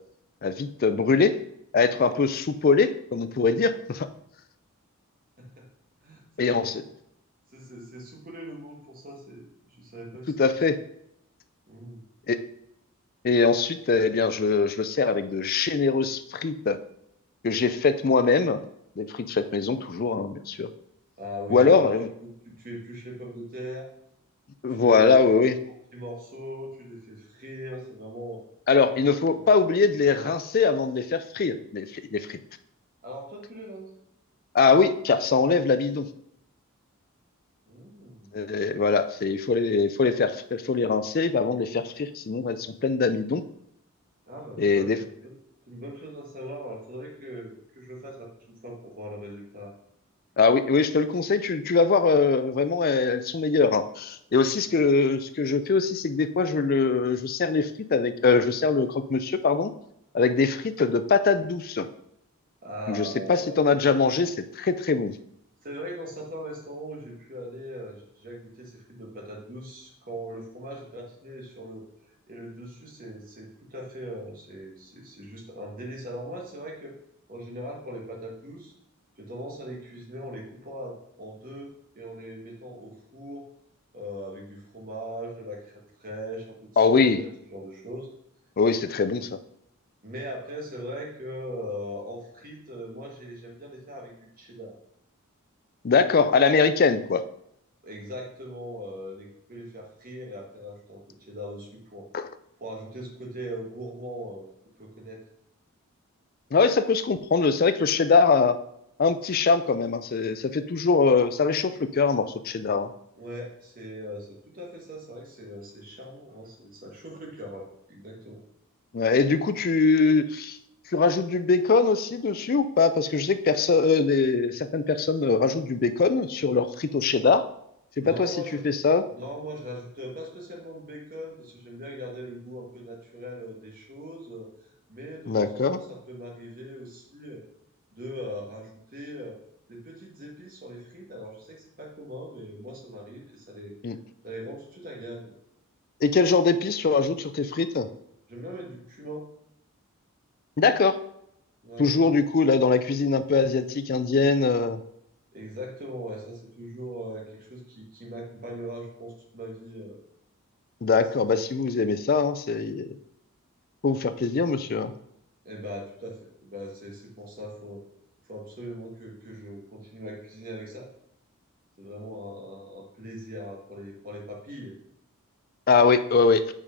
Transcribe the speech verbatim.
à vite brûler, à être un peu soupolé, comme on pourrait dire. Et on sait. C'est soupolé le mot pour ça, je savais pas. Tout à fait. Mmh. Et, et ensuite, eh bien, je, je le sers avec de généreuses frites que j'ai faites moi-même, des frites faites maison toujours, hein, bien sûr. Ah, oui, ou alors, tu épluches les pommes de terre. Voilà, oui, oui. Des morceaux, tu les fais frire, c'est vraiment. Alors, il ne faut pas oublier de les rincer avant de les faire frire, les, les frites. Alors, toi, tu les rinces? Ah oui, car ça enlève l'amidon. Mmh. Et voilà, il faut les, faut les faire, il faut les rincer avant de les faire frire, sinon elles sont pleines d'amidon. Ah, bah, et des... C'est une bonne chose à savoir. Il faudrait que, que je le fasse la prochaine fois pour voir le résultat. Ah oui, oui, je te le conseille, tu, tu vas voir, euh, vraiment, elles, elles sont meilleures. Hein. Et aussi, ce que, ce que je fais aussi, c'est que des fois, je, le, je sers les frites avec, euh, je sers le croque-monsieur, pardon, avec des frites de patates douces. Ah, donc, je ne sais pas si tu en as déjà mangé, c'est très très bon. C'est vrai que dans certains restaurants où j'ai pu aller, euh, j'ai déjà goûté ces frites de patates douces, quand le fromage est gratiné sur le, et le dessus, c'est tout à fait, euh, c'est juste un délice. Alors moi, c'est vrai qu'en général, pour les patates douces, j'ai tendance à les cuisiner en les coupant en deux et en les mettant au four euh, avec du fromage, de la crème fraîche, un peu de ah oui. ce genre de choses. Oui, c'est très bon ça. Mais après, c'est vrai que euh, en frites, euh, moi j'aime bien les faire avec du cheddar. D'accord, à l'américaine quoi. Exactement, euh, les couper, les faire frire et après rajouter un peu de cheddar dessus pour, pour ajouter ce côté euh, gourmand euh, qu'on peut connaître. Ah oui, ça peut se comprendre. C'est vrai que le cheddar a un petit charme quand même, hein. Ça fait toujours, euh, ça réchauffe le cœur un morceau de cheddar. Hein. Ouais, c'est euh, tout à fait ça, c'est vrai que c'est charmant, hein. Ça chauffe le cœur, ouais. Exactement. Ouais, et du coup, tu, tu rajoutes du bacon aussi dessus ou pas? Parce que je sais que personne, euh, des, certaines personnes rajoutent du bacon sur leurs frites au cheddar. Je sais pas non, toi si tu fais ça. Non, moi je rajoute pas spécialement de bacon parce que j'aime bien garder le goût un peu naturel des choses, mais d'accord, ça peut m'arriver aussi de euh, rajouter euh, des petites épices sur les frites. Alors je sais que c'est pas commun, mais moi ça m'arrive et ça les, mm. ça les rend tout de suite agréables. Et quel genre d'épices tu rajoutes sur tes frites? J'aime bien mettre du cumin. D'accord. Ouais. Toujours du coup là dans la cuisine un peu asiatique, indienne. Euh... Exactement, ouais, ça c'est toujours euh, quelque chose qui, qui m'accompagnera, je pense, toute ma vie. Euh... D'accord, bah si vous aimez ça, hein, c'est faut vous faire plaisir, monsieur. Eh bah tout à fait. Bah, c'est pour ça qu'il faut, faut absolument que, que je continue à cuisiner avec ça. C'est vraiment un, un plaisir pour les, pour les papilles. Ah oui, oui, oui.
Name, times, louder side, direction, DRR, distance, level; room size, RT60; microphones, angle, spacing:
voice 1, 0.4-1.4 1.7-4.1 6.4-6.8 10.3-10.8 12.3-12.4 13.2-16.8 17.4-18.6 19.0-20.7 21.5-22.1 24.6-25.6 28.7-32.4 34.5-36.1 38.3-43.4 44.6-45.0 50.4-59.7 60.1-61.9 62.9-65.1 86.8-87.2 88.6-89.4 95.8-97.2 102.1-102.3 106.5-108.6 109.0-112.9 118.9-120.6 120.9-127.4 128.0-128.4 128.6-129.0 135.3-135.8 143.8-144.0 146.0-147.9 150.6-151.0 151.8-154.8 160.8-162.9 163.8-164.9 175.7-176.4, left 4 dB, 40° left, 12 dB, 0.4 m, -22 dB
voice 2, 5.4-5.7 6.0-6.6 7.5-10.3 11.7-12.0 21.2-22.0 22.4-23.9 24.7-25.3 25.9-28.4 33.0-33.9 37.7-38.3 44.3-45.3 45.7-48.3 48.6-49.7 62.6-63.6 65.6-71.8 72.3-76.9 77.3-78.7 79.2-81.7 81.9-83.5 83.9-88.1 90.0-94.8 97.8-102.1 102.6-104.5 104.8-105.2 113.1-118.4 128.0-128.6 129.0-134.5 134.9-137.4 137.9-139.4 139.7-143.7 144.2-145.3 148.3-149.3 151.6-152.0 155.3-160.0 165.4-167.8 168.2-170.9 171.8-174.7, equal, 40° right, 0 dB, 1.6 m, -40 dB
5.5 x 4.8 x 5.1 m, 0.74 s
head